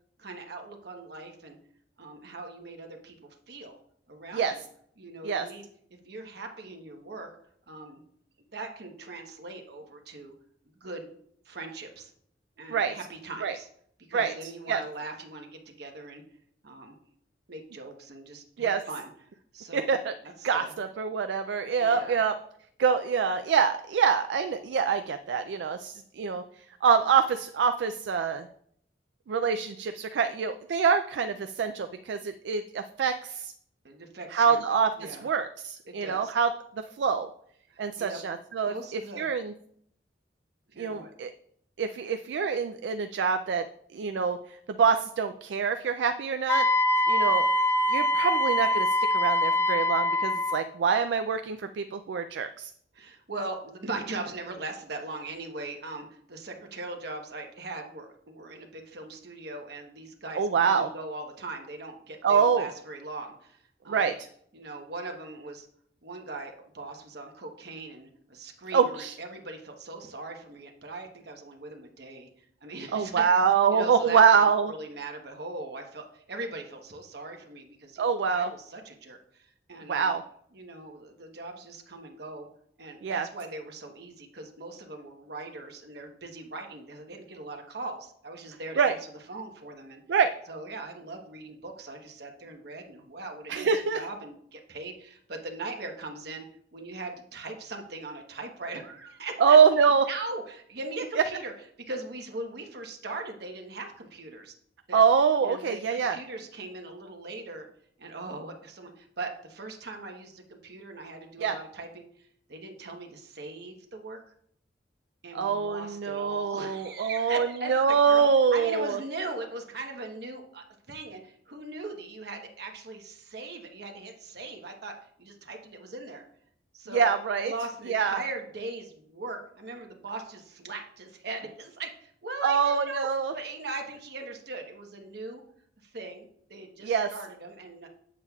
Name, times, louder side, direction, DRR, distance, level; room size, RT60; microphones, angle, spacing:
voice 1, 0.2-1.6 2.0-3.8 4.1-4.6 5.0-5.7 6.0-7.3 7.7-8.0 8.4-10.3 10.8-11.1 11.4-12.1 12.6-13.7 14.1-16.2 16.6-16.9 17.5-19.1 19.5-19.9 20.2-20.8 21.8-22.2 33.8-34.6 35.0-35.3 35.9-36.3 37.7-38.2 38.6-39.3 40.7-41.1 52.9-63.6 63.8-64.1 64.5-65.7 66.0-72.3 72.6-78.0 78.3-80.1 80.5-82.5 82.8-90.0 90.5-96.5 96.7-101.5 101.8-104.6 104.9-105.0 105.4-107.7 108.0-112.0 112.5-114.2 115.2-126.2 126.7-127.1 127.4-133.1 133.3-135.4 135.8-137.9, right 2 dB, 65° right, 3 dB, 1.1 m, -40 dB
voice 2, 19.7-20.1 20.4-22.3 22.8-26.4 26.8-28.5 29.3-33.5 34.3-36.5 37.0-37.3 37.8-39.5 40.8-41.3 41.8-43.6 43.9-44.4 44.8-46.6 47.1-47.5 47.9-48.9 49.1-52.7 60.4-60.9 62.2-62.7 63.9-64.1 68.7-69.1 72.9-74.7 78.0-78.5 79.9-80.2 83.0-83.3 88.8-88.9 90.1-90.3 93.5-94.0 99.4-100.0 104.9-106.2 111.4-111.5 115.3-119.0 126.9-127.5 127.9-128.2 132.4-133.3 136.8-137.1, right 6 dB, 80° right, 8 dB, 0.4 m, -25 dB
Wind instrument woodwind instrument, 46.5-50.6, left 1 dB, 15° left, 0.4 m, -24 dB
8.1 x 7.4 x 2.3 m, 0.66 s
head